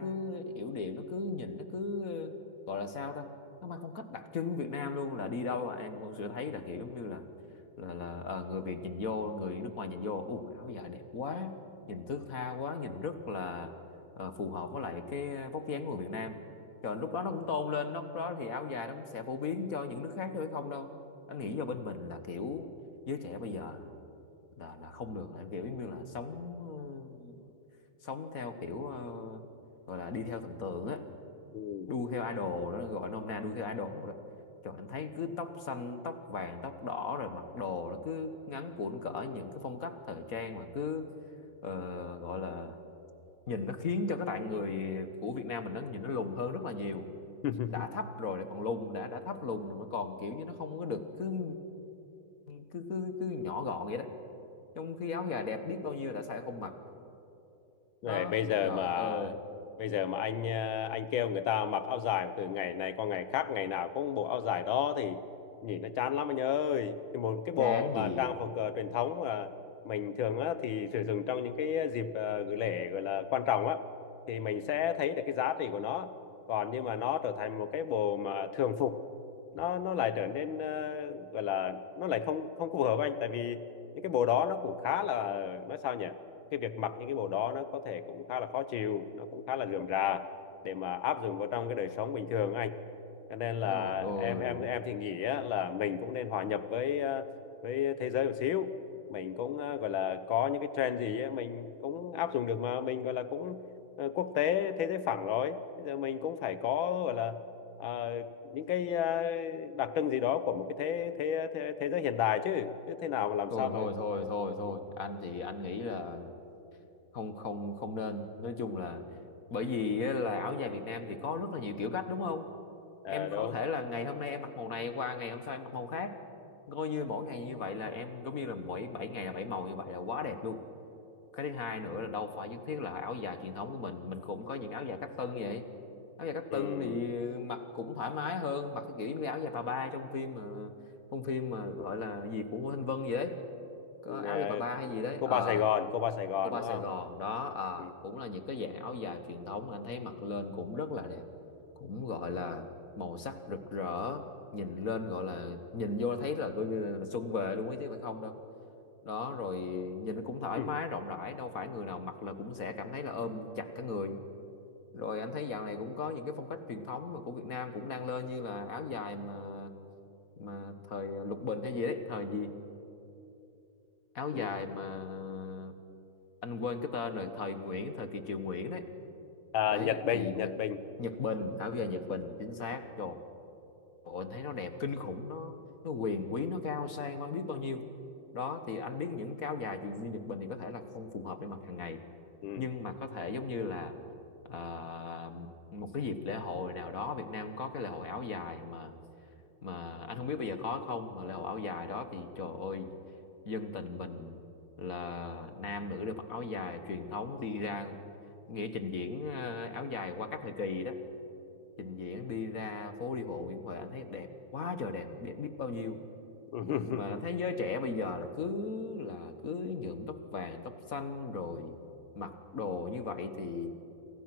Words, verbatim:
cứ yểu điệu, nó cứ nhìn nó cứ gọi là sao ta, nó mang phong cách đặc trưng Việt Nam luôn, là đi đâu là em cũng sẽ thấy là kiểu giống như là là là à, người Việt nhìn vô, người nước ngoài nhìn vô, ồ áo dài đẹp quá, nhìn thước tha quá, nhìn rất là uh, phù hợp với lại cái vóc dáng của Việt Nam. Rồi lúc đó nó cũng tôn lên, lúc đó thì áo dài nó cũng sẽ phổ biến cho những nước khác chứ phải không đâu. Anh nghĩ do bên mình là kiểu giới trẻ bây giờ là là không được, kiểu giống như là sống sống theo kiểu uh, gọi là đi theo thần tượng á, đua theo idol đó, gọi nôm na đua theo idol đó. Trời, anh thấy cứ tóc xanh, tóc vàng, tóc đỏ, rồi mặc đồ nó cứ ngắn cuộn cỡ những cái phong cách thời trang mà cứ uh, gọi là nhìn nó khiến cho cái tạng người của Việt Nam mình nó nhìn nó lùn hơn rất là nhiều. Đã thấp rồi lại còn lùn, đã đã thấp lùn rồi mà còn kiểu như nó không có được cứ cứ cứ, cứ nhỏ gọn vậy đó. Trong khi áo dài đẹp biết bao nhiêu tại sao không mặc. Này, bây giờ mà ờ. bây giờ mà anh anh kêu người ta mặc áo dài từ ngày này qua ngày khác, ngày nào cũng bộ áo dài đó thì nhìn nó chán lắm anh ơi. Thì một cái bộ mà trang phục uh, truyền thống mà mình thường á, thì sử dụng trong những cái dịp uh, gửi lễ gọi là quan trọng á, thì mình sẽ thấy được cái giá trị của nó. Còn nhưng mà nó trở thành một cái bộ mà thường phục, nó nó lại trở nên uh, gọi là nó lại không không phù hợp với anh, tại vì những cái bộ đó nó cũng khá là, nói sao nhỉ, cái việc mặc những cái bộ đó nó có thể cũng khá là khó chịu, nó cũng khá là rườm rà để mà áp dụng vào trong cái đời sống bình thường anh. Cho nên là ừ. em em em thì nghĩ á, là mình cũng nên hòa nhập với với thế giới một xíu. Mình cũng gọi là có những cái trend gì ấy, mình cũng áp dụng được, mà mình gọi là cũng uh, quốc tế thế giới phẳng rồi, bây giờ mình cũng phải có gọi là uh, những cái uh, đặc trưng gì đó của một cái thế thế thế, thế giới hiện đại chứ, chứ thế nào mà làm thôi, sao thôi thôi thôi thôi anh thì anh nghĩ là không không không nên. Nói chung là bởi vì là áo dài Việt Nam thì có rất là nhiều kiểu cách, đúng không? À, em đúng. Có thể là ngày hôm nay em mặc màu này, qua ngày hôm sau em mặc màu khác, coi như mỗi ngày như vậy là em giống như là mỗi bảy ngày là bảy màu như vậy là quá đẹp luôn. Cái thứ hai nữa là đâu phải nhất thiết là áo dài truyền thống của mình, mình cũng có những áo dài cách tân vậy. Áo dài cách tân ừ. thì mặc cũng thoải mái hơn, mặc cái kiểu như áo dài bà ba trong phim mà trong phim mà gọi là gì của Ngô Thanh Vân vậy đấy, có áo dài bà ba hay gì đấy, cô ba à, Sài Gòn, cô ba Sài Gòn, cô ba Sài Gòn đó, à, ừ. cũng là những cái dạng áo dài truyền thống mà anh thấy mặc lên cũng rất là đẹp, cũng gọi là màu sắc rực rỡ, nhìn lên gọi là nhìn vô thấy là coi như là xuân về luôn ấy chứ phải không đâu. Đó, rồi nhìn nó cũng thoải mái rộng rãi, đâu phải người nào mặc là cũng sẽ cảm thấy là ôm chặt cả người. Rồi anh thấy dạo này cũng có những cái phong cách truyền thống mà của Việt Nam cũng đang lên, như là áo dài mà mà thời Lục Bình hay gì đấy, thời gì áo dài mà anh quên cái tên rồi, thời Nguyễn, thời kỳ Triều Nguyễn đấy. À, đấy, Nhật Bình, Nhật Bình, Nhật Bình, áo dài Nhật Bình chính xác. Trời, ôi thấy nó đẹp kinh khủng, nó nó quyền quý, nó cao sang không biết bao nhiêu. Đó thì anh biết những cái áo dài như Nhật Bình thì có thể là không phù hợp để mặc hàng ngày, ừ. nhưng mà có thể giống như là uh, một cái dịp lễ hội nào đó, Việt Nam có cái lễ hội áo dài mà mà anh không biết bây giờ có không, mà lễ hội áo dài đó thì trời ơi, dân tình mình là nam nữ đều mặc áo dài truyền thống đi ra nghĩa trình diễn áo dài qua các thời kỳ đó, trình diễn đi ra phố đi bộ Nguyễn Huệ, anh thấy đẹp quá trời đẹp, đẹp biết bao nhiêu. Mà anh thấy giới trẻ bây giờ là cứ là cứ nhuộm tóc vàng tóc xanh rồi mặc đồ như vậy thì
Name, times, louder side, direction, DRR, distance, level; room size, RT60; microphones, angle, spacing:
voice 1, 0.0-2.4 2.7-3.3 3.6-7.3 7.8-11.6 11.9-13.7 14.2-16.4 16.8-20.9 21.3-22.7 23.1-23.9 24.6-27.4 28.0-29.4 29.9-31.0 31.9-34.2 34.6-41.1 41.6-42.8 43.5-47.1 47.7-51.6 52.5-54.1 54.7-56.8 58.0-58.4 58.6-59.3 67.6-68.3 93.6-94.7 113.5-116.3 117.1-119.0 119.5-122.4 123.1-126.2 126.7-130.6 131.3-135.7 136.2-140.7 141.1-143.4 144.0-145.6 146.4-151.2 151.8-152.6 153.0-154.2 154.5-158.3 159.0-164.2 164.9-169.8 170.4-172.5 174.1-175.7 176.4-178.8 179.7-180.5 181.0-183.2 184.0-185.6 185.8-187.8 188.3-192.0 192.6-194.0 194.4-198.9 199.6-202.9 203.4-204.4 204.8-208.0 208.5-211.0 211.8-216.0 216.8-221.8 222.1-223.7, left 4 dB, 45° left, 9 dB, 1.7 m, -36 dB
voice 2, 31.5-31.9 47.4-47.8 58.0-59.3 59.8-65.2 65.6-69.5 69.8-73.8 74.3-76.1 76.5-79.0 79.5-83.6 83.9-86.2 86.5-90.3 90.6-92.7 93.3-97.3 97.6-98.7 99.1-103.6 104.0-107.4 107.8-113.9 123.0-123.6 136.5-137.0 144.1-144.6 145.2-146.8 147.8-147.9 160.6-160.7 174.3-174.5 179.5-180.8 182.1-182.2 192.4-192.7 216.5-217.2, left 9 dB, 70° left, 13 dB, 1.7 m, -32 dB
30.0 x 26.0 x 6.1 m, 2.9 s
omnidirectional pair, 2.3 m